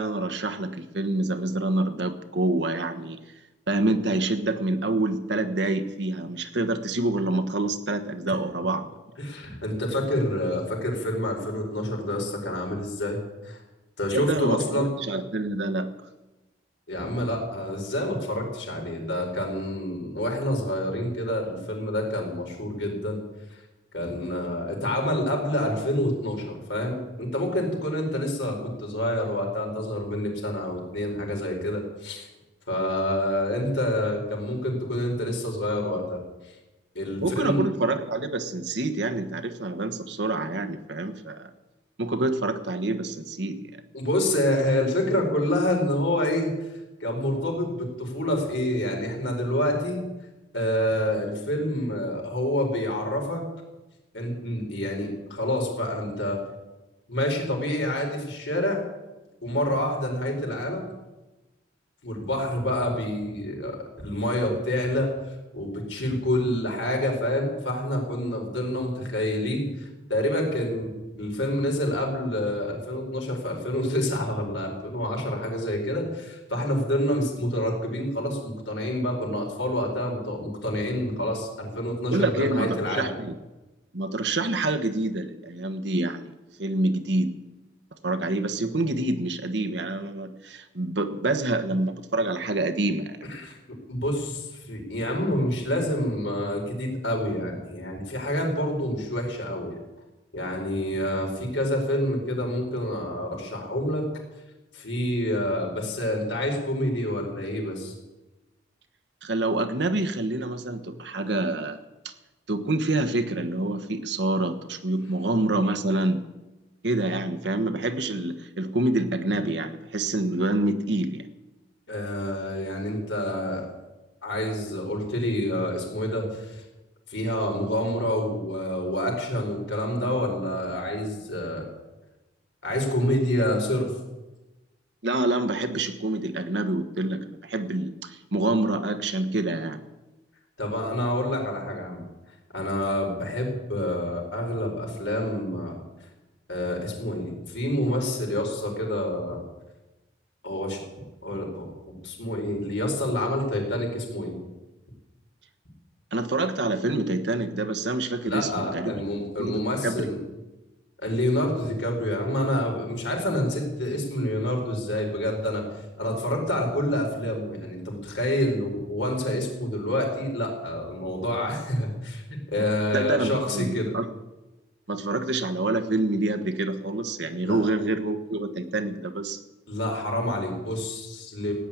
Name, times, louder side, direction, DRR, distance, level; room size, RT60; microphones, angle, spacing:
voice 1, 0.0-3.2 3.7-8.9 14.1-15.9 37.2-41.5 42.0-43.8 82.1-83.4 83.9-86.3 86.6-87.3 88.0-93.2 109.2-112.1 112.5-116.2 116.8-121.2 135.0-139.8 156.1-159.0 159.4-160.1 172.9-174.0 174.9-179.4, right 2 dB, 70° right, 7 dB, 1.3 m, -27 dB
voice 2, 9.2-13.2 13.4-13.6 14.0-14.9 16.9-23.2 23.9-32.2 32.7-36.2 36.9-37.6 43.9-46.5 47.0-50.0 50.5-53.4 54.1-56.4 57.1-58.8 59.4-60.8 62.0-65.1 65.5-70.9 71.1-83.1 93.3-93.5 93.9-99.8 100.3-104.1 104.7-107.9 121.9-123.7 124.2-126.6 127.1-131.7 132.6-133.9 140.6-142.0 142.5-145.8 146.5-149.4 150.4-150.8 151.2-154.4 158.2-160.2 161.0-165.6 166.0-172.2 172.5-173.9 177.4-177.6 179.7-181.5, left 1 dB, 85° left, 1 dB, 4.9 m, -27 dB
16.5 x 9.6 x 8.8 m, 1.1 s
head